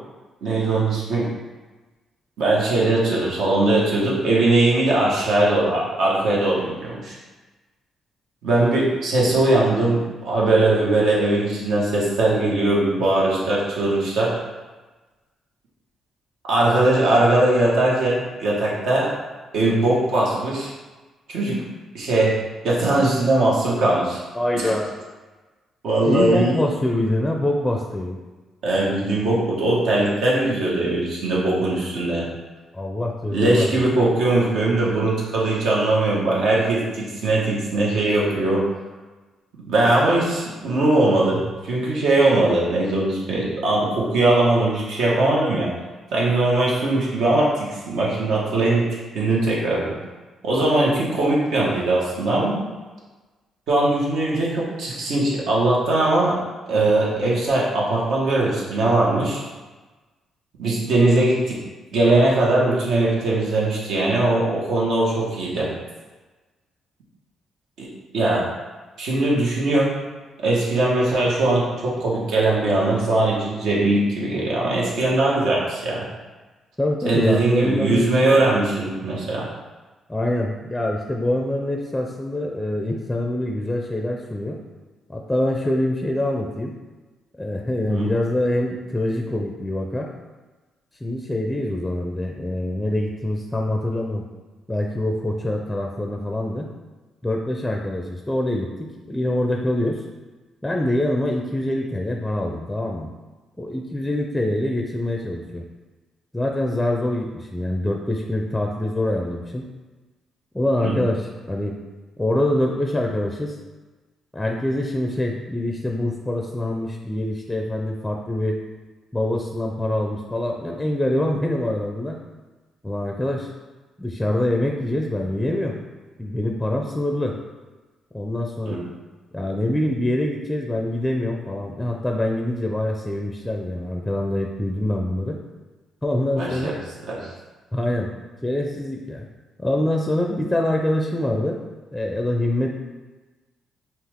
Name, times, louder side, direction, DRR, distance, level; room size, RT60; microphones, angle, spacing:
voice 1, 0.4-1.3 2.4-7.2 8.4-14.3 16.5-19.1 19.5-20.7 21.3-21.6 21.9-22.4 22.6-24.2 24.5-24.7 25.8-26.5 28.6-32.3 33.3-38.7 39.6-45.7 46.1-48.9 49.1-49.8 50.4-52.6 53.7-56.4 56.7-59.4 60.6-61.6 61.9-65.7 67.8-67.9 68.1-68.5 69.0-69.9 70.4-76.1 77.0-79.4 87.9-88.1 110.8-111.0 128.7-128.8 136.4-136.8 137.1-137.2, right 2 dB, 75° right, -4 dB, 1.3 m, -20 dB
voice 2, 24.3-25.0 26.0-28.2 32.7-33.7 76.8-78.4 80.1-84.6 85.1-86.7 87.4-90.1 91.0-94.2 94.7-96.7 97.2-100.0 100.6-103.1 103.6-105.6 106.3-109.7 110.5-111.7 112.2-113.6 114.3-118.6 119.1-122.2 122.8-123.5 124.0-125.8 126.2-127.4 128.1-128.8 129.3-135.4 136.0-136.7 137.7-138.1 138.4-139.2 139.6-141.6 141.9-142.8, left 1 dB, 10° left, 1 dB, 0.5 m, -25 dB
5.7 x 2.4 x 3.6 m, 1.2 s
cardioid pair, 90°, 0 cm